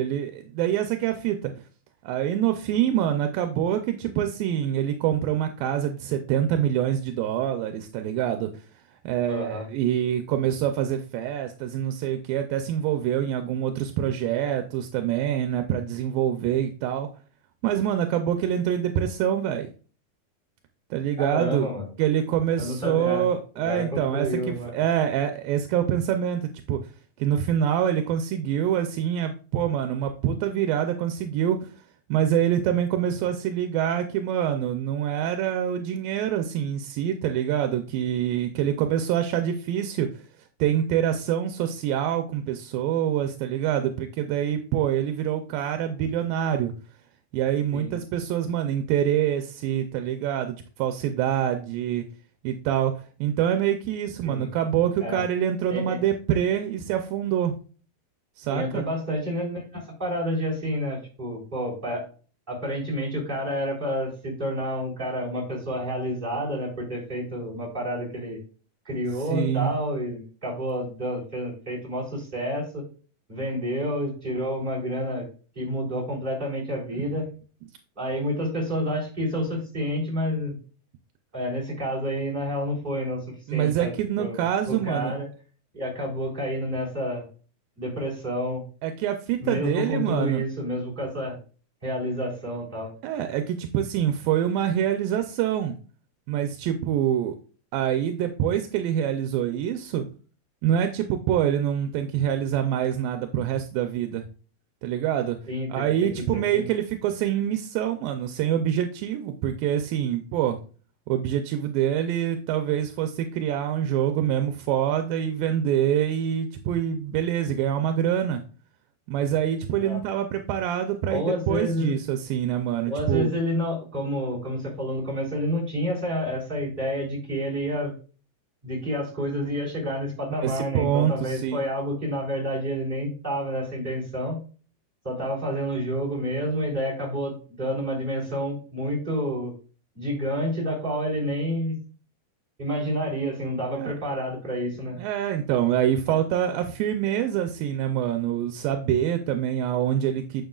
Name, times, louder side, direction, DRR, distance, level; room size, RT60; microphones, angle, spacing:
voice 1, 0.0-1.5 2.0-8.6 9.0-17.1 17.6-19.7 20.9-21.7 22.0-26.8 27.2-31.7 32.1-40.2 40.6-46.7 47.3-52.1 52.4-57.5 58.4-58.9 69.3-69.7 83.5-85.1 88.8-90.4 93.0-95.8 96.3-97.4 97.7-100.0 100.6-104.2 104.8-105.4 105.7-110.6 111.1-118.4 119.1-123.3 130.4-131.6 143.7-143.9 145.0-150.4, right 10 dB, 85° right, 7 dB, 2.4 m, -25 dB
voice 2, 9.3-9.6 21.2-21.9 22.6-23.3 23.5-24.8 47.7-47.9 54.2-54.5 55.0-55.2 55.7-56.0 58.5-62.1 62.5-68.4 68.8-72.8 73.3-75.3 75.5-77.3 78.0-80.6 81.3-85.3 85.7-87.2 87.8-88.6 89.4-91.4 91.8-92.9 105.5-106.6 119.8-120.0 121.1-122.0 122.9-127.9 128.6-134.4 135.0-139.5 139.9-141.8 142.6-145.0, equal, 15° right, -4 dB, 3.2 m, -29 dB
9.1 x 6.9 x 2.3 m, 0.38 s
omnidirectional pair, 4.1 m